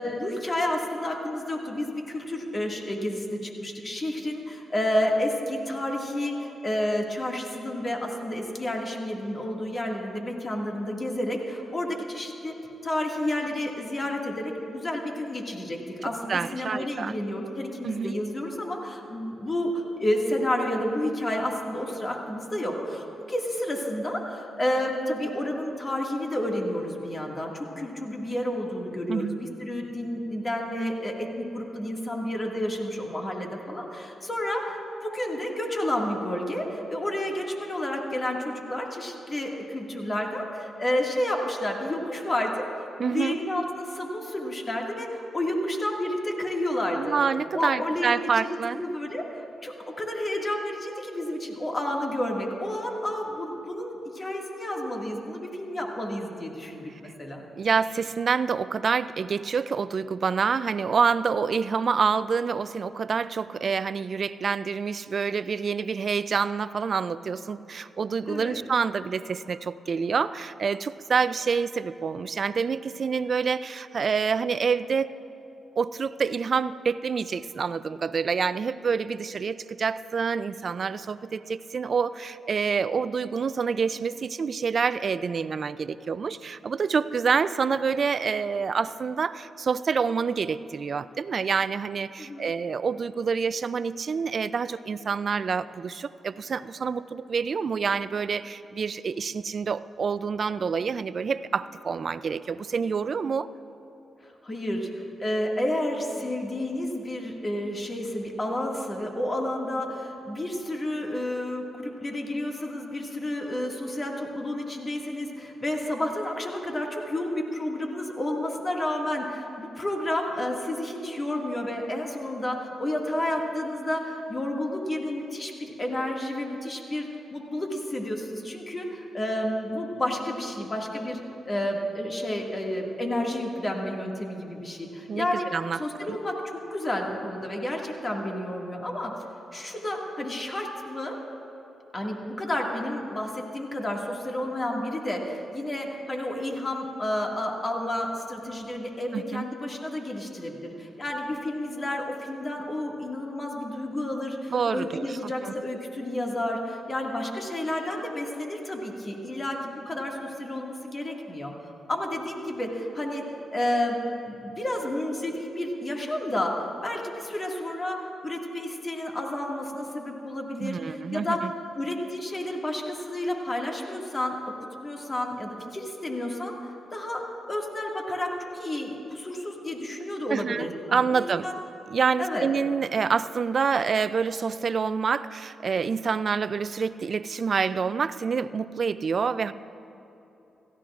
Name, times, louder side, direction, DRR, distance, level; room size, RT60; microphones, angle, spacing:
voice 1, 0.0-12.5 12.8-47.2 47.5-57.4 68.3-68.6 92.2-92.5 104.2-135.4 135.7-136.3 136.7-139.1 139.5-141.2 141.9-161.5 161.9-163.2 163.5-164.0 164.2-171.4 171.8-174.4 174.8-177.2 177.5-181.5 182.2-182.5, left 1 dB, 35° left, 0 dB, 1.9 m, -30 dB
voice 2, 16.0-17.2 17.8-18.1 29.1-29.4 43.0-43.4 46.9-48.8 57.0-57.1 57.6-75.1 75.8-103.5 135.1-135.8 136.1-136.2 149.1-149.5 154.5-155.5 170.6-171.5 180.3-181.5 181.9-189.5, right 5 dB, 55° right, 16 dB, 0.3 m, -27 dB
17.0 x 14.0 x 2.4 m, 3.0 s
supercardioid pair, 50°, 0 cm